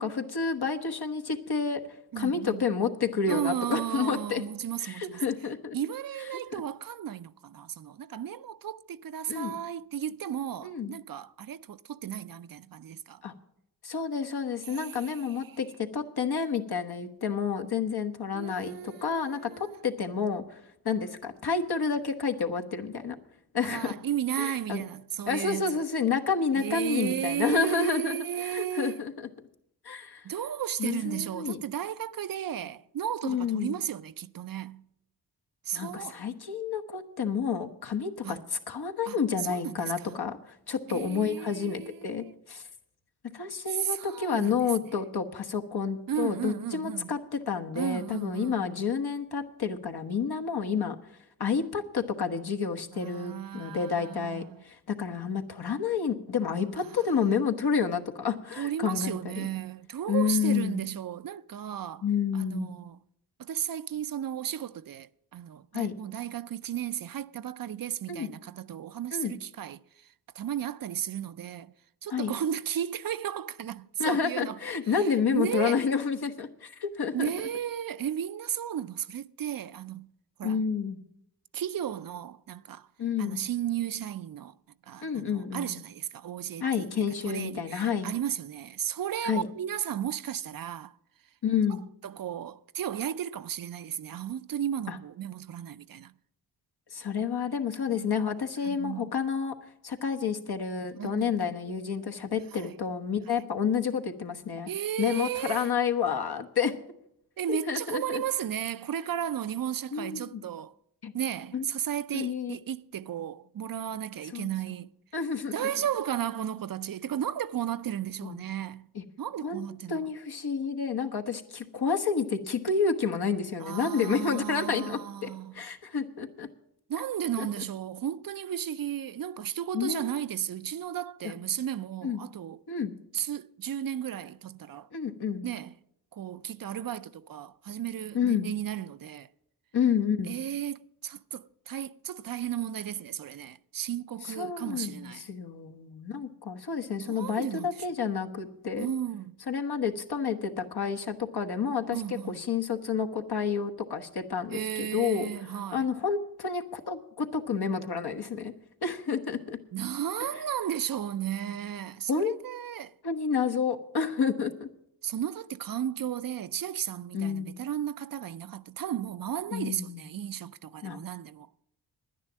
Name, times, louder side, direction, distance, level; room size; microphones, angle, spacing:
voice 1, 0.0-1.8 2.2-4.4 4.8-5.8 9.3-9.5 10.6-10.9 13.2-13.3 13.8-15.7 15.9-20.6 20.8-23.2 23.5-23.9 24.4-24.8 25.3-29.3 29.8-30.3 30.8-31.6 33.2-33.8 35.7-42.7 43.3-51.0 51.4-59.5 60.1-60.8 62.0-62.7 65.7-65.9 68.1-68.3 69.1-69.3 72.1-72.3 74.0-77.3 80.4-81.0 83.0-83.4 85.0-85.8 86.6-88.1 89.2-89.5 91.4-91.8 94.9-95.0 96.9-99.5 99.8-104.7 105.0-106.8 107.5-108.2 109.9-110.4 111.0-111.1 111.5-111.6 112.1-112.6 114.3-114.5 115.1-115.7 118.2-118.4 118.9-119.0 119.4-119.6 119.9-126.5 127.4-127.5 129.7-130.1 132.0-132.2 132.7-132.9 134.9-135.5 138.1-138.5 139.7-140.4 144.4-148.9 149.5-155.2 155.7-158.5 158.8-159.6 162.1-162.3 163.0-164.7 167.1-167.5 169.5-170.0 170.8-171.0, left 6 dB, 65° left, 1.2 m, -30 dB
voice 2, 2.1-2.7 3.3-5.2 5.7-13.2 14.6-15.6 18.3-19.8 23.6-25.8 26.5-29.0 30.2-34.8 35.6-36.2 38.2-38.4 39.1-40.2 40.9-42.3 43.7-44.6 46.1-47.2 47.7-48.7 52.9-54.6 56.8-57.0 58.6-62.0 62.3-63.0 63.4-71.7 72.0-74.6 74.9-75.9 77.1-80.1 80.4-80.7 81.5-82.9 83.2-84.6 84.8-91.0 92.0-96.1 97.9-98.1 98.6-99.1 100.9-101.3 102.5-102.8 103.3-103.5 104.6-105.7 107.4-110.8 111.1-114.9 115.5-118.9 119.2-120.1 123.6-125.7 126.9-132.6 133.1-134.9 135.4-135.8 136.1-139.3 140.3-145.2 147.0-147.9 148.8-149.4 151.9-152.5 154.5-155.9 159.7-162.9 165.0-171.5, right 10 dB, 55° right, 0.5 m, -34 dB
10.5 x 9.8 x 7.3 m
cardioid pair, 45°, 41 cm